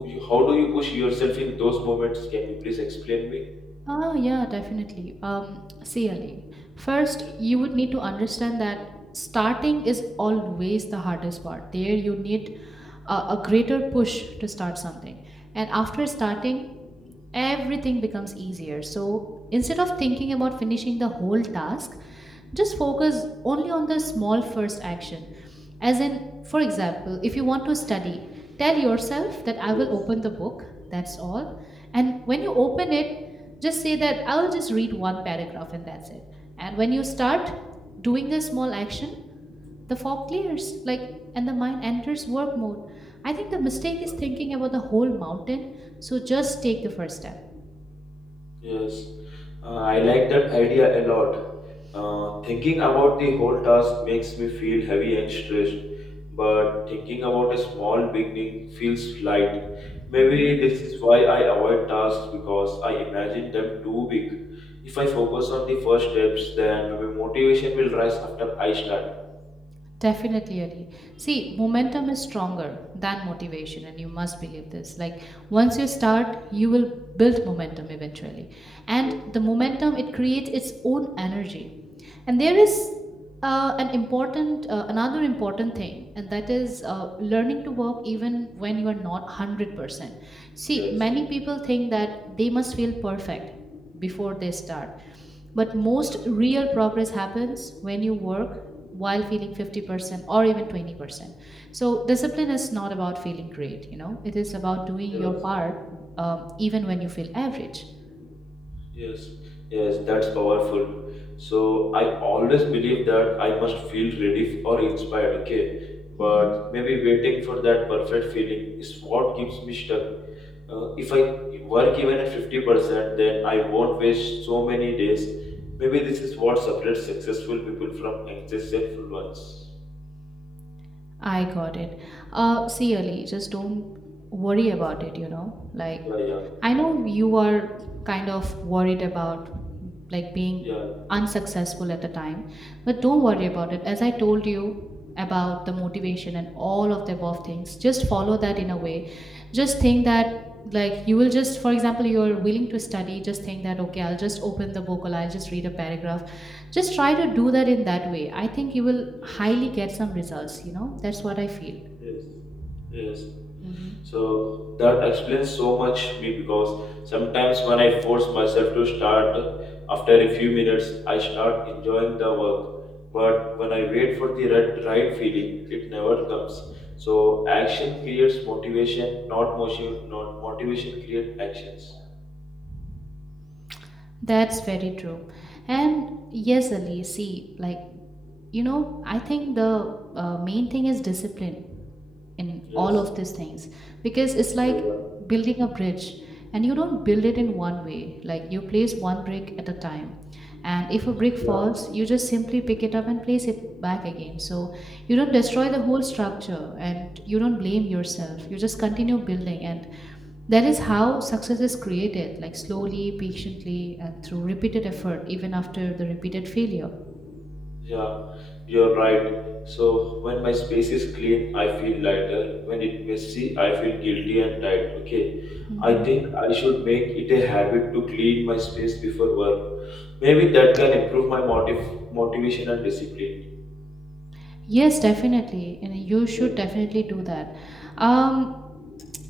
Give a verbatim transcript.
You- How do you push yourself in those moments? Can you please explain me? Ah, yeah, definitely. Um, see, Ali, first, you would need to understand that starting is always the hardest part. There, you need a, a greater push to start something. And after starting, everything becomes easier. So instead of thinking about finishing the whole task, just focus only on the small first action. As in, for example, if you want to study, tell yourself that I will Yes. open the book, that's all. And when you open it, just say that I'll just read one paragraph and that's it. And when you start doing this small action, the fog clears, like, and the mind enters work mode. I think the mistake is thinking about the whole mountain, so just take the first step. Yes, uh, I like that idea a lot. Uh, thinking about the whole task makes me feel heavy and stressed, but thinking about a small beginning feels light. Maybe this is why I avoid tasks because I imagine them too big. If I focus on the first steps, then maybe motivation will rise after I start. Definitely, Ali. See, momentum is stronger than motivation, and you must believe this. Like, once you start, you will build momentum eventually. And the momentum, it creates its own energy. And there is uh, an important, uh, another important thing, and that is uh, learning to work even when you are not one hundred percent. See, Yes. many people think that they must feel perfect before they start. But most real progress happens when you work while feeling fifty percent or even twenty percent. So, discipline is not about feeling great, you know, it is about doing your Yes. part um, even when you feel average. Yes, yes, that's powerful. So I always believe that I must feel ready or inspired, okay? Mhm. But maybe waiting for that perfect feeling is what keeps me stuck. Uh, if I work even at fifty percent, then I won't waste so many days. Maybe this is what separates successful people from unsuccessful ones. I got it. Uh, see, Ali, just don't worry about it, you know. Like, Yeah, yeah, I know you are kind of worried about like being yeah. unsuccessful at the time, but don't worry about it. As I told you about the motivation and all of the above things, just follow that in a way. Just think that, like, you will just, for example, you're willing to study, just think that, okay, I'll just open the book or I'll just read a paragraph. Just try to do that in that way. I think you will highly get some results, you know. That's what I feel. Yes, yes. Hmm. So that explains so much me because sometimes when I force myself to start, after a few minutes, I start enjoying the work. But when I wait for the right, right feeling, it never comes. So action creates motivation, not motion, not motivation creates actions. That's very true. And yes, Ali, see, like, you know, I think the uh, main thing is discipline in all Yes. of these things, because it's Yeah, like yeah. building a bridge, and you don't build it in one way. Like, you place one brick at a time, and if a brick Yeah. falls, you just simply pick it up and place it back again. So you don't destroy the whole structure, and you don't blame yourself. You just continue building, and that is how success is created, like slowly, patiently, and through repeated effort, even after the repeated failure. Yeah, you're right. So when my space is clean, I feel lighter. When it's messy, I feel guilty and tight. Okay. I think Mhm. I should make it a habit to clean my space before work. Maybe that can improve my motiv motivation and discipline. Yes, definitely. And you should definitely do that. Um,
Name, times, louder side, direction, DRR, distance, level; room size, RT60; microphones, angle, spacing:
voice 1, 0.0-2.1 3.1-3.4 29.7-29.8 48.6-48.9 49.6-51.2 51.9-55.6 56.4-56.6 56.9-58.5 58.8-59.4 60.1-60.7 61.0-62.2 62.5-64.2 64.9-68.1 68.6-69.0 79.0-79.2 90.7-90.9 105.1-105.3 109.0-109.1 109.7-110.9 111.5-115.6 116.2-116.4 116.7-117.4 117.6-117.7 118.3-118.6 118.8-120.0 120.7-121.2 121.7-125.2 125.8-126.0 126.4-126.5 126.8-126.9 127.3-128.1 128.7-129.2 136.0-136.4 140.6-140.9 162.0-162.1 162.9-163.1 164.1-164.4 164.8-166.6 167.1-169.4 169.9-171.5 171.8-172.5 173.1-173.3 173.6-175.4 175.9-176.4 177.1-180.8 181.1-181.2 192.7-192.9 194.6-194.9 201.4-201.6 217.9-218.1 218.7-219.2 219.8-220.0 220.2-224.8 225.1-225.2 225.8-227.0 227.3-227.8 228.1-228.9 229.2-229.5 230.2-231.6 232.1-232.8 233.2-233.3 236.3-236.5, left 2 dB, 80° left, -4 dB, 3.2 m, -22 dB
voice 2, 3.9-6.3 6.8-8.8 9.1-15.2 15.5-16.6 17.3-19.2 19.5-25.3 25.8-26.2 26.5-28.2 28.6-31.5 31.9-33.0 33.6-36.2 36.6-37.5 38.0-39.2 39.9-41.0 41.3-42.8 43.2-45.6 46.0-47.3 60.2-60.5 70.0-76.3 76.5-81.7 82.0-82.9 83.4-93.4 93.9-94.9 95.5-98.5 98.9-107.8 116.2-116.5 131.2-133.8 134.3-136.0 136.6-137.7 138.0-140.7 141.1-144.7 145.2-150.3 150.6-161.8 163.6-164.0 183.7-183.8 184.3-186.0 186.3-187.8 188.5-189.9 190.1-191.5 192.4-194.7 195.2-196.1 196.5-199.4 199.8-203.5 203.8-210.2 210.5-216.9 225.7-226.0 234.7-238.5, right 2 dB, 20° right, 4 dB, 1.5 m, -25 dB
15.5 x 10.5 x 3.5 m, 1.1 s
cardioid pair, 90°, 0 cm